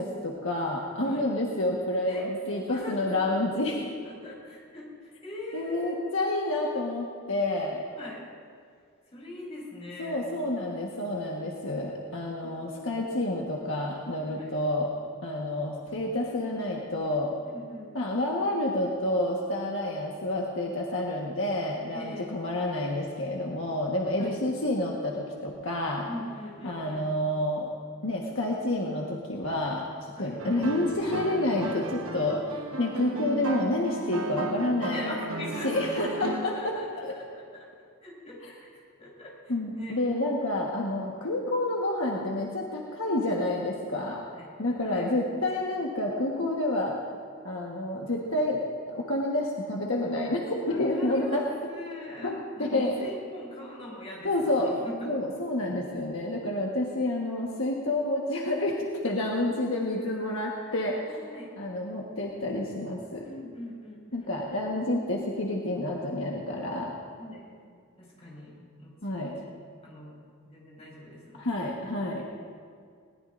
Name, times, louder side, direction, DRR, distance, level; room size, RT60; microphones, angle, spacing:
voice 1, 0.0-3.8 5.5-7.9 10.0-14.9 15.2-17.3 17.9-26.1 26.6-27.7 28.0-29.8 30.2-35.1 35.6-37.1 39.5-44.2 44.6-47.0 47.4-51.4 52.2-53.0 54.2-54.7 55.0-61.1 61.6-63.3 64.1-66.9 69.0-69.4 71.3-72.2, left 1 dB, 65° left, -2 dB, 1.4 m, -29 dB
voice 2, 2.1-3.3 4.0-5.9 7.9-8.2 9.1-10.2 12.4-12.7 14.4-14.5 17.5-18.0 21.9-22.3 24.2-24.3 26.1-27.1 30.1-30.4 32.9-33.2 34.1-34.4 34.9-35.9 36.3-40.0 44.1-45.1 50.7-55.1 55.6-55.7 59.5-59.7 61.1-61.6 63.2-64.6 67.2-67.5 68.0-69.3 69.8-70.2 70.4-71.8, left 1 dB, 30° left, -4 dB, 4.3 m, -42 dB
sound 1, 30.4-36.7, right 2 dB, 90° right, 1.1 m, -35 dB
21.0 x 18.5 x 2.6 m, 2.1 s
head